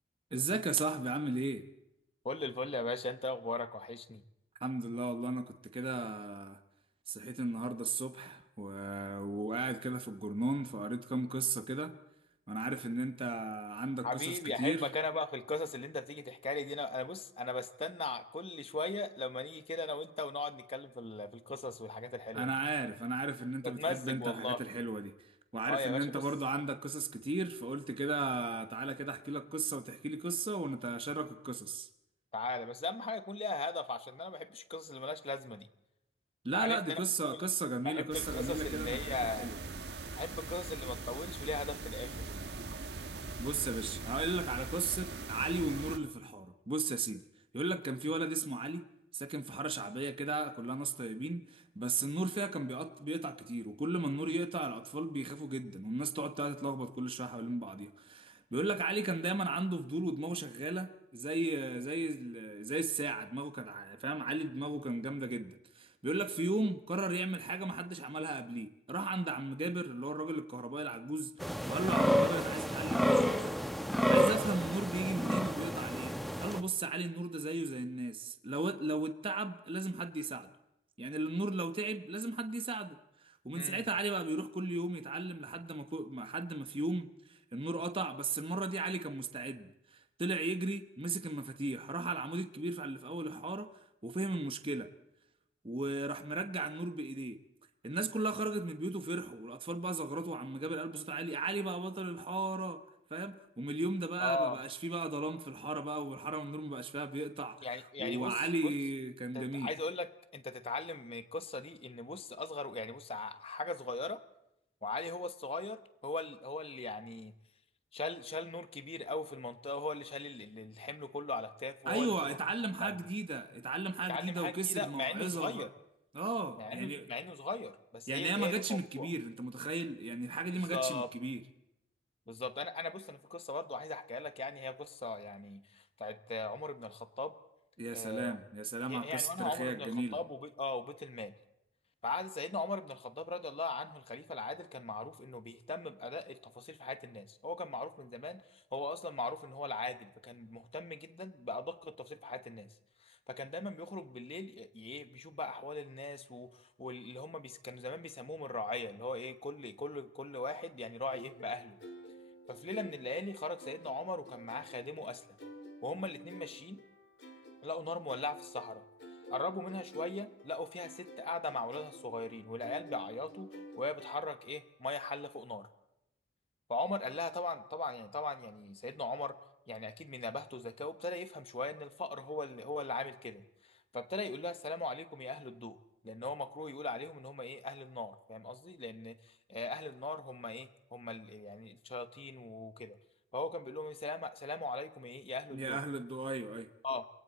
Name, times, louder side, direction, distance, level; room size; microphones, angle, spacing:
voice 1, 0.3-1.6 4.6-6.6 7.1-11.9 12.5-14.9 22.3-31.9 36.4-39.6 43.4-47.2 47.5-48.8 49.1-73.4 74.1-80.5 81.0-89.7 90.2-93.7 94.0-94.9 95.6-97.4 97.8-102.8 103.1-107.7 108.0-109.7 121.9-125.7 126.1-127.1 128.1-131.4 137.8-140.2 195.5-196.7, right 2 dB, 30° right, 1.1 m, -36 dB
voice 2, 2.2-4.2 14.0-22.5 23.6-24.7 25.6-26.2 32.3-35.7 36.5-37.0 37.8-39.5 40.1-42.4 83.5-83.9 104.2-104.6 107.6-108.7 109.3-114.2 114.8-117.3 117.9-122.1 122.8-123.0 124.1-125.7 126.6-129.1 130.5-131.1 132.3-137.3 137.9-138.4 138.9-141.3 142.0-152.7 153.0-161.8 162.5-165.3 165.8-166.8 167.6-168.8 169.3-173.5 173.8-175.7 176.7-179.4 179.7-185.8 186.0-193.0 193.3-195.8 196.8-197.1, left 3 dB, 35° left, 1.0 m, -39 dB
sound 1, 38.1-46.0, right 3 dB, 75° right, 1.3 m, -42 dB
sound 2, 71.4-76.6, equal, ahead, 1.0 m, -30 dB
sound 3, 161.1-174.7, equal, 80° left, 3.1 m, -52 dB
28.5 x 22.0 x 4.2 m
head